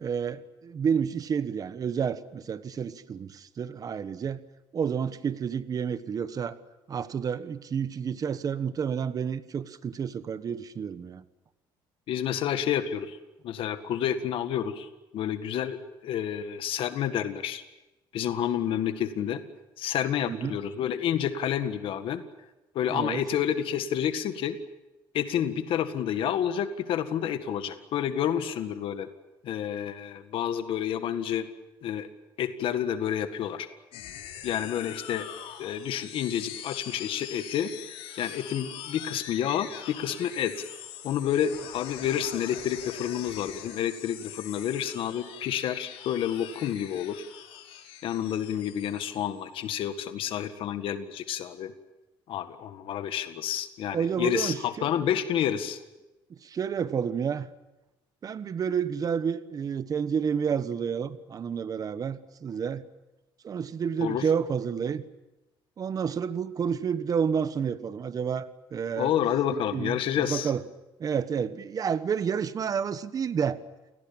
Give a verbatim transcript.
Eee, benim için şeydir yani özel mesela dışarı çıkılmıştır ailece. O zaman tüketilecek bir yemektir. Yoksa haftada ikiyi üçü geçerse muhtemelen beni çok sıkıntıya sokar diye düşünüyorum ya. Biz mesela şey yapıyoruz. Mesela kuzu etini alıyoruz. Böyle güzel e, serme derler. Bizim hanımın memleketinde serme Hı hı. yaptırıyoruz. Böyle ince kalem gibi abi. Böyle ama Evet. eti öyle bir kestireceksin ki etin bir tarafında yağ olacak, bir tarafında et olacak. Böyle görmüşsündür böyle. E, bazı böyle yabancı e, etlerde de böyle yapıyorlar. Yani böyle işte e, düşün incecik açmış içi eti. Yani etin bir kısmı yağ, bir kısmı et. Onu böyle abi verirsin elektrikli fırınımız var bizim. Elektrikli fırına verirsin abi pişer böyle lokum gibi olur. Yanında dediğim gibi gene soğanla kimse yoksa misafir falan gelmeyecekse abi. Abi on numara beş yıldız. Yani O zaman yeriz. Haftanın beş günü yeriz. şöyle yapalım ya. Ben bir böyle güzel bir e, tencere yemeği hazırlayalım hanımla beraber size. Sonra siz de bize bir Olur. kebap hazırlayın. Ondan sonra bu konuşmayı bir de ondan sonra yapalım. Acaba e, Olur hadi bakalım e, yarışacağız. bakalım. Evet, evet. Bir- Yani böyle yarışma havası değil de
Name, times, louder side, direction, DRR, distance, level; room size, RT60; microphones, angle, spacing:
voice 1, 0.0-4.4 4.7-6.5 6.9-11.2 20.3-20.6 22.9-23.3 53.9-54.9 56.3-57.5 58.2-62.8 63.4-65.0 65.8-69.1 69.5-70.6 71.0-73.6, right 7 dB, 40° right, 13 dB, 1.3 m, -30 dB
voice 2, 12.1-13.2 13.4-14.9 15.1-15.8 16.0-17.6 18.1-19.4 19.8-22.2 22.8-24.6 25.1-29.1 29.4-31.5 31.8-32.1 32.4-33.7 34.4-35.3 35.6-37.7 38.2-40.6 41.0-47.2 48.0-51.7 52.3-55.8 64.0-64.2 69.0-70.5, left 9 dB, 65° left, 9 dB, 1.8 m, -29 dB
sound 1, 33.9-49.7, left 10 dB, 80° left, 4.3 m, -43 dB
29.0 x 18.0 x 8.9 m, 1.0 s
cardioid pair, 120°, 10 cm